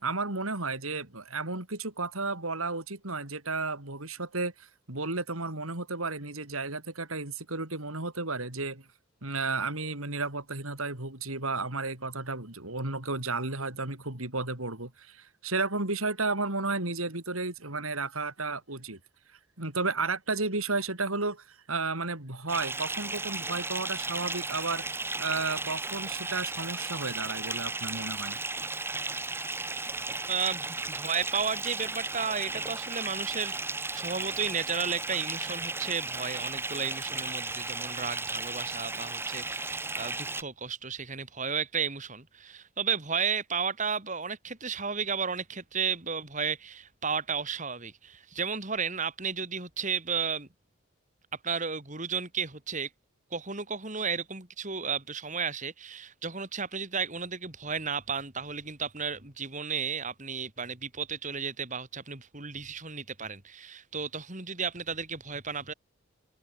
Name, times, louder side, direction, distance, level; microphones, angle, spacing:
voice 1, 0.0-8.8 9.2-19.0 19.6-24.8 25.2-28.4, right 3 dB, 85° right, 5.2 m, -33 dB
Bathtub (filling or washing) / Fill (with liquid), 22.5-40.4, right 3 dB, 10° right, 3.4 m, -35 dB
voice 2, 30.2-50.5 51.4-52.9 53.3-65.7, right 6 dB, 35° right, 3.5 m, -33 dB
head